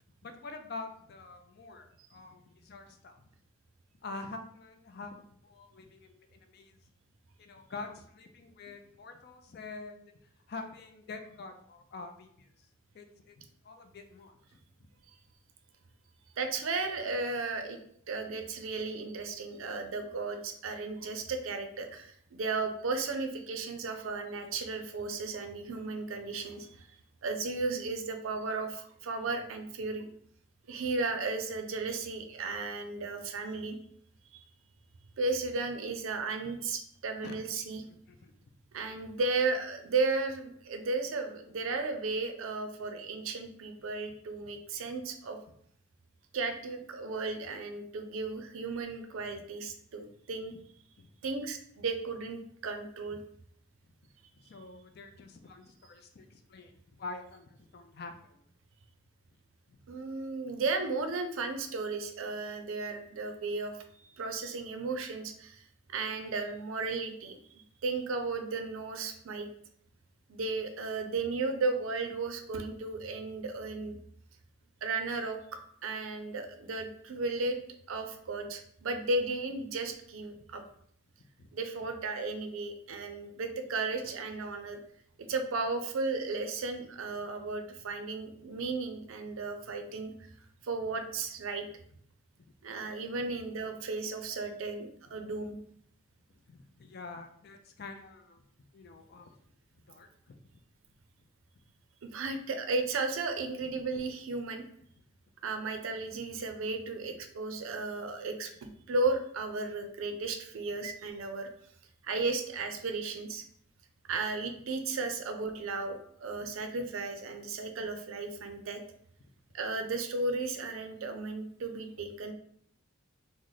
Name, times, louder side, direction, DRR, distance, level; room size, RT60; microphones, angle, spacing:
voice 1, 0.2-3.2 4.0-6.8 7.4-10.1 10.5-12.5 12.9-14.4 36.4-36.5 37.2-37.4 37.9-38.3 44.4-44.5 51.0-51.1 54.4-58.4 59.7-60.0 80.3-80.4 81.4-81.5 96.5-98.4 98.7-99.3 99.8-100.4 103.6-103.7, left 3 dB, 50° left, 6 dB, 0.4 m, -46 dB
voice 2, 16.4-17.8 18.1-26.9 27.2-30.1 30.7-33.8 34.3-34.4 35.2-37.8 38.7-45.4 46.3-50.5 51.2-53.2 59.9-69.5 70.3-74.0 74.8-77.6 77.9-80.6 81.5-84.8 85.3-90.1 90.6-91.7 92.6-95.6 102.0-104.6 105.4-108.5 108.9-111.5 112.0-113.4 114.1-118.8 119.5-122.3, right 3 dB, 75° right, 6 dB, 0.4 m, -34 dB
3.1 x 2.1 x 3.8 m, 0.66 s
head